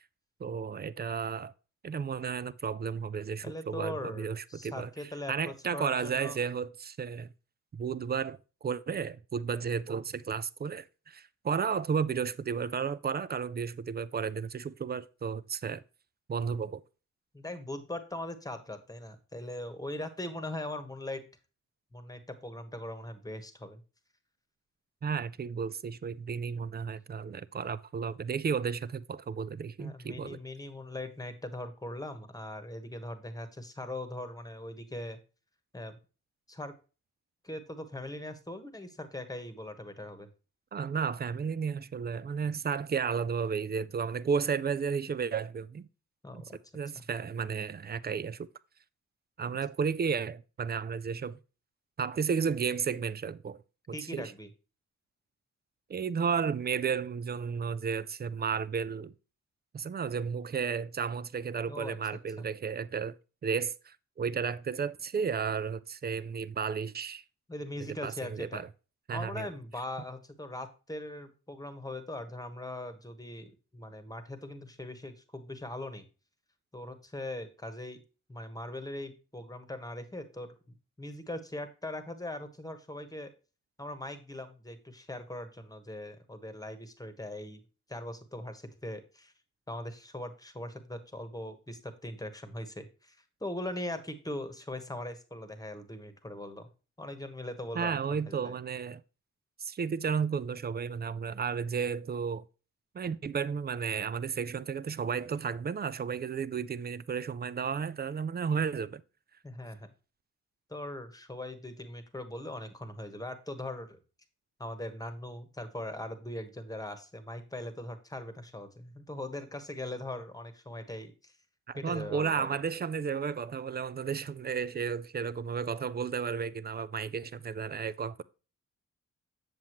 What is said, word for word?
তো এটা এটা মনে হয় না প্রবলেম হবে যে তাহলে শুক্রবার তোর বা বৃহস্পতিবার। স্যারকে তাহলে অ্যাপ্রোচ আরেকটা করার করা জন্য। যায় যে হচ্ছে বুধবার করে, বুধবার যেহেতু হচ্ছে ক্লাস করে করা, অথবা বৃহস্পতিবার করা করা, কারণ বৃহস্পতিবার পরের দিন হচ্ছে শুক্রবার, তো হচ্ছে বন্ধ পাবো। দেখ বুধবার তো আমাদের চাঁদ রাত তাই না, তাইলে ওই রাতেই মনে হয় আমার মুনলাইট মুনলাইটটা প্রোগ্রামটা করা মনে হয় বেস্ট হবে। হ্যাঁ ঠিক বলছিস, ওই দিনই মনে হয় তাহলে করা ভালো হবে। দেখি ওদের সাথে কথা বলে দেখি হ্যাঁ, কি মিনি বলে। মিনি মুনলাইট নাইটটা ধর করলাম, আর এদিকে ধর দেখা যাচ্ছে স্যারও ধর মানে ওইদিকে আহ, স্যারকে তো তো ফ্যামিলি নিয়ে আসতে বলবি নাকি স্যারকে একাই বলাটা বেটার হবে? আহ, না ফ্যামিলি নিয়ে আসলে মানে স্যারকে আলাদাভাবে, যেহেতু আমাদের কোর্স অ্যাডভাইজার হিসেবে আসবে উনি, ও আচ্ছা আচ্ছা। জাস্ট মানে একাই আসুক। আমরা করি কি, মানে আমরা যেসব ভাবতেছি কিছু গেম সেগমেন্ট রাখবো, কি কি বুঝছিস। রাখবি? এই ধর মেয়েদের জন্য যে আছে মার্বেল আছে না, ওই যে মুখে চামচ রেখে তার ও উপরে আচ্ছা মার্বেল আচ্ছা। রেখে একটা রেস, ওইটা রাখতে চাচ্ছি। আর হচ্ছে এমনি বালিশ, ওই যে ওই যে মিউজিক্যাল পাসিং চেয়ার যে যেটা। পারে। হ্যাঁ আমার হ্যাঁ মনে হয় আমি- বা হচ্ছে তো রাতের প্রোগ্রাম হবে তো, আর ধর আমরা যদি মানে মাঠে তো কিন্তু সে বেশি খুব বেশি আলো নেই, তোর হচ্ছে কাজেই মানে মার্বেলের এই প্রোগ্রামটা না রেখে তোর মিউজিক্যাল চেয়ারটা রাখা যায়। আর হচ্ছে ধর সবাইকে আমরা মাইক দিলাম যে একটু শেয়ার করার জন্য যে ওদের লাইফ স্টোরিটা এই চার বছর তো ভার্সিটিতে আমাদের সবার সবার সাথে ধর অল্প বিস্তর ইন্টারাকশন হয়েছে। তো ওগুলো নিয়ে আর কি একটু সবাই সামারাইজ করলো, দেখা গেল দুই মিনিট করে বললো, অনেকজন মিলে তো বললো হ্যাঁ অনেকক্ষণ ওই হয়ে তো যাবে। মানে স্মৃতিচারণ করলো সবাই, মানে আমরা আর যেহেতু মানে ডিপার্টমেন্ট মানে আমাদের সেকশন থেকে তো সবাই তো থাকবে না, সবাইকে যদি দুই তিন মিনিট করে সময় দেওয়া হয় তাহলে মানে হয়ে যাবে। হ্যাঁ হ্যাঁ, তোর সবাই দুই তিন মিনিট করে বললে অনেকক্ষণ হয়ে যাবে। আর তো ধর আমাদের নান্নু, তারপর আর দুই একজন যারা আছে মাইক পাইলে তো ধর ছাড়বে না সহজে, তো ওদের কাছে গেলে ধর অনেক সময়টাই কেটে এখন যাবে ওরা ভালোভাবে। আমাদের সামনে যেভাবে কথা বলে অন্যদের সামনে সে সেরকম ভাবে কথা বলতে পারবে কিনা, বা মাইকের সামনে দাঁড়ায় কখন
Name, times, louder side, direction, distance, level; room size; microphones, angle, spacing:
voice 1, 0.4-1.5 1.8-4.9 5.3-7.3 7.7-15.8 16.3-16.8 25.0-30.4 40.7-45.9 46.3-48.5 49.4-51.4 52.0-53.6 54.1-54.3 55.9-59.1 59.7-63.2 63.4-67.2 67.9-68.7 69.1-69.5 97.8-99.0 99.6-102.4 102.9-109.0 121.8-128.2, right 6 dB, 35° right, 0.4 m, -33 dB
voice 2, 3.4-6.4 17.3-21.2 21.9-23.8 29.8-35.2 35.7-36.0 36.5-36.8 37.4-40.3 46.2-46.6 46.9-47.0 53.9-54.5 61.7-62.0 67.5-68.6 69.1-76.1 76.7-78.0 78.3-80.5 81.0-83.3 83.8-87.6 87.9-89.3 89.7-96.7 97.0-98.5 109.4-109.9 110.7-114.0 114.6-121.3 121.7-122.6, left 1 dB, 10° left, 1.3 m, -40 dB
7.6 x 7.3 x 3.1 m
cardioid pair, 100°, 29 cm